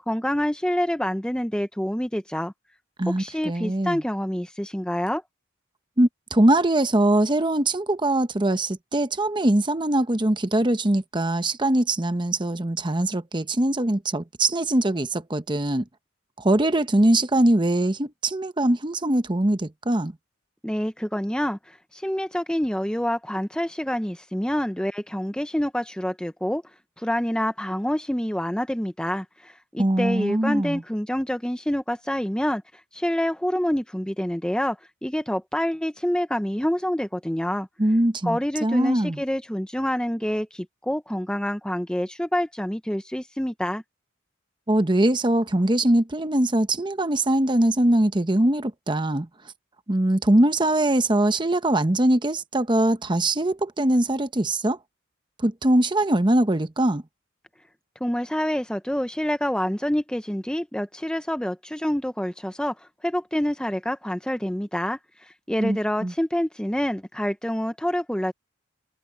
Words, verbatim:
건강한 신뢰를 만드는 데 도움이 되죠. 아, 혹시 비슷한 그래. 경험이 있으신가요? 음, 동아리에서 새로운 친구가 들어왔을 때 처음에 인사만 하고 좀 기다려 주니까 시간이 지나면서 좀 자연스럽게 친해적인 적, 친해진 적이 있었거든. 거리를 두는 시간이 왜 힘- 친밀감 형성에 도움이 될까? 네, 그건요. 심리적인 여유와 관찰 시간이 있으면 뇌의 경계 신호가 줄어들고 불안이나 방어심이 완화됩니다. 이때 일관된 어, 긍정적인 신호가 쌓이면 신뢰 호르몬이 분비되는데요. 이게 더 빨리 친밀감이 형성되거든요. 음, 거리를 진짜? 두는 시기를 존중하는 게 깊고 건강한 관계의 출발점이 될 수 있습니다. 어, 뇌에서 경계심이 풀리면서 친밀감이 쌓인다는 설명이 되게 흥미롭다. 음, 동물 사회에서 신뢰가 완전히 깨졌다가 다시 회복되는 사례도 있어? 보통 시간이 얼마나 걸릴까? 동물 사회에서도 신뢰가 완전히 깨진 뒤 며칠에서 몇 주 정도 걸쳐서 회복되는 사례가 관찰됩니다. 예를 음. 들어 침팬지는 갈등 후 털을 골라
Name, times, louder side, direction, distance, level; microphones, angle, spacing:
voice 1, 0.1-2.5 3.1-5.2 20.6-26.6 27.0-32.6 32.9-37.7 38.2-43.8 58.0-68.3, equal, 5° left, 0.7 m, -27 dB
voice 2, 3.0-4.0 6.0-15.8 16.4-20.1 29.8-30.8 37.8-39.2 44.7-49.3 49.9-54.8 55.4-57.0 65.6-66.1, right 1 dB, 25° right, 1.0 m, -22 dB
head